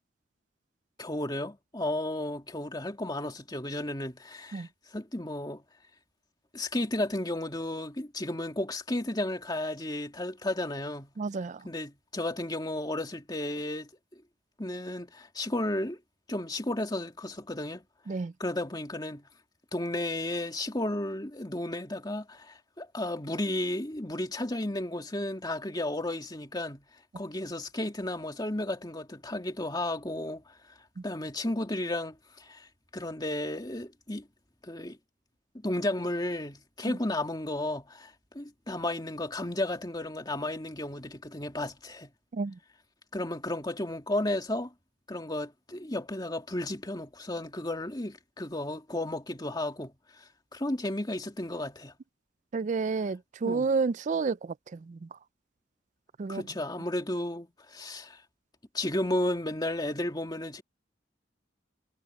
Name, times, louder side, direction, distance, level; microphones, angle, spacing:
voice 1, 1.0-5.6 6.5-11.1 11.6-13.9 14.6-16.0 16.3-17.8 18.4-19.3 19.7-26.8 27.2-30.6 31.0-32.7 32.9-34.3 34.6-35.0 35.5-42.1 43.1-44.7 45.1-49.9 50.2-51.9 53.4-53.7 56.3-58.2 58.7-60.6, left 1 dB, 20° left, 2.3 m, -33 dB
voice 2, 11.2-11.7 18.1-18.3 31.0-31.1 36.9-37.0 42.3-42.6 52.5-55.1 56.2-56.4, right 4 dB, 40° right, 0.3 m, -30 dB
head